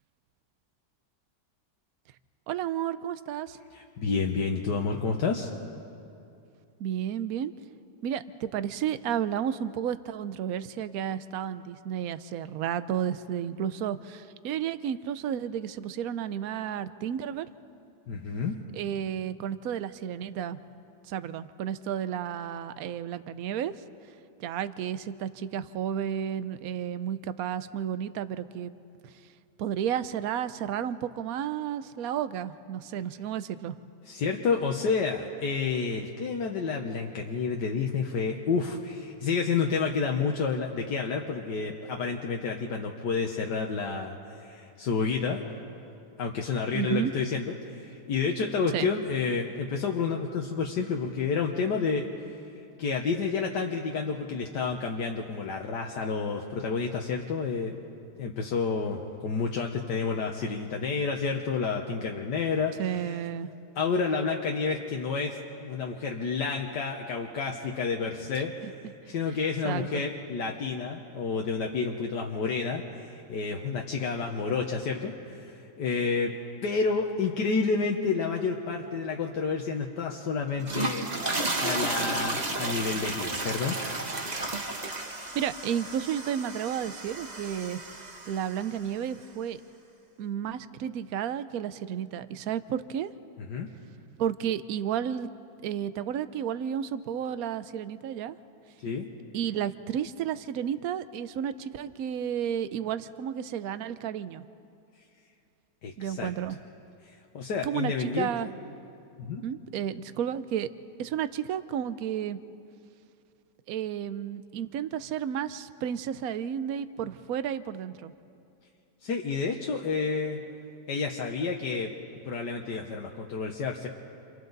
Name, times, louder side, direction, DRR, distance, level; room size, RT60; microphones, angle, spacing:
voice 1, 2.5-3.6 6.8-7.5 8.0-17.5 18.7-20.6 21.1-23.7 24.4-28.7 29.6-33.7 46.7-47.1 48.7-48.9 62.8-63.5 69.6-70.0 85.3-87.8 88.3-89.6 90.2-93.1 94.2-95.3 95.6-98.4 99.3-104.4 106.0-106.6 107.6-108.5 109.4-110.7 111.0-112.4 113.7-118.1, right 9 dB, 65° right, 13 dB, 1.1 m, -32 dB
voice 2, 3.7-5.5 18.1-18.6 34.1-45.5 46.2-52.4 52.8-57.8 58.2-63.2 63.8-68.5 69.1-76.3 76.6-81.1 81.6-83.8 93.4-93.7 98.8-99.1 105.8-106.3 107.0-108.5 109.2-109.4 119.0-120.4 120.9-121.9 122.3-123.9, left 5 dB, 80° left, 1 dB, 1.7 m, -30 dB
sound 1, 80.5-88.8, right 2 dB, 25° right, 1.3 m, -33 dB
29.0 x 28.0 x 4.0 m, 2.6 s
omnidirectional pair, 1.8 m